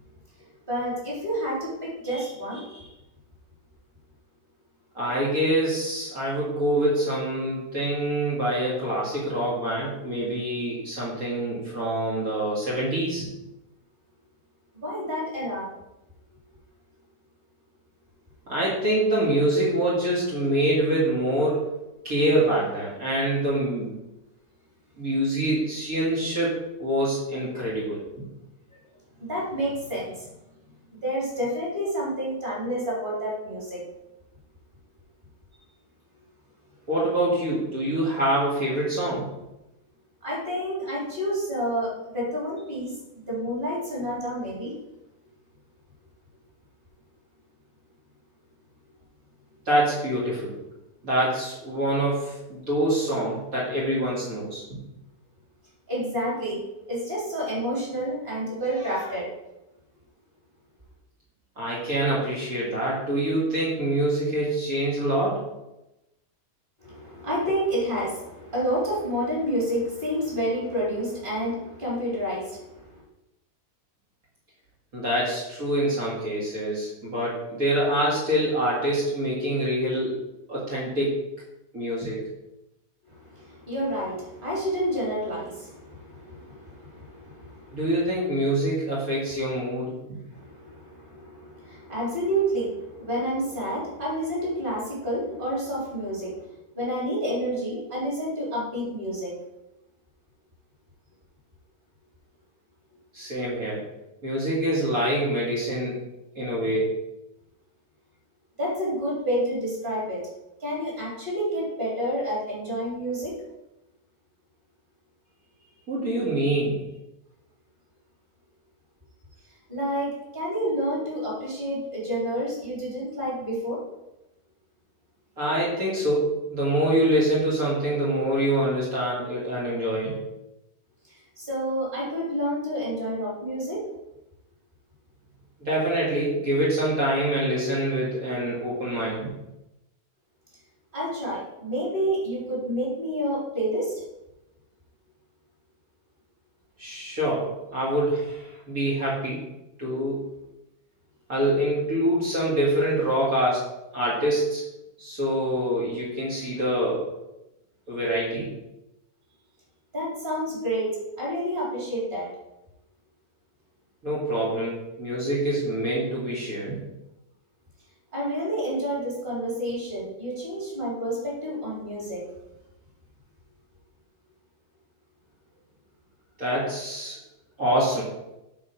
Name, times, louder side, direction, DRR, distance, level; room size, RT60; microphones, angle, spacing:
voice 1, 0.7-2.9 14.7-15.7 28.7-28.8 29.2-30.3 30.9-33.9 40.2-44.8 55.9-56.6 56.9-59.3 66.8-73.0 83.0-87.9 89.7-89.8 90.3-99.4 108.6-110.2 110.6-113.3 119.7-123.8 131.0-133.8 140.9-144.0 159.9-162.3 168.1-172.2, equal, 35° right, -5 dB, 3.9 m, -29 dB
voice 2, 4.9-13.3 18.5-21.6 22.0-23.9 25.0-28.2 36.9-39.3 49.7-50.5 51.0-54.8 61.6-65.4 74.9-80.2 80.5-81.2 81.7-82.2 87.7-89.9 103.1-103.8 104.2-106.0 106.3-106.9 115.9-116.8 125.4-130.2 135.6-139.3 146.8-149.4 149.8-150.2 151.3-154.6 155.0-157.0 157.9-158.5 164.0-166.8 176.4-177.2 177.6-178.0, right 1 dB, 65° right, -7 dB, 2.8 m, -25 dB
8.6 x 4.5 x 6.9 m, 0.94 s
omnidirectional pair, 1.6 m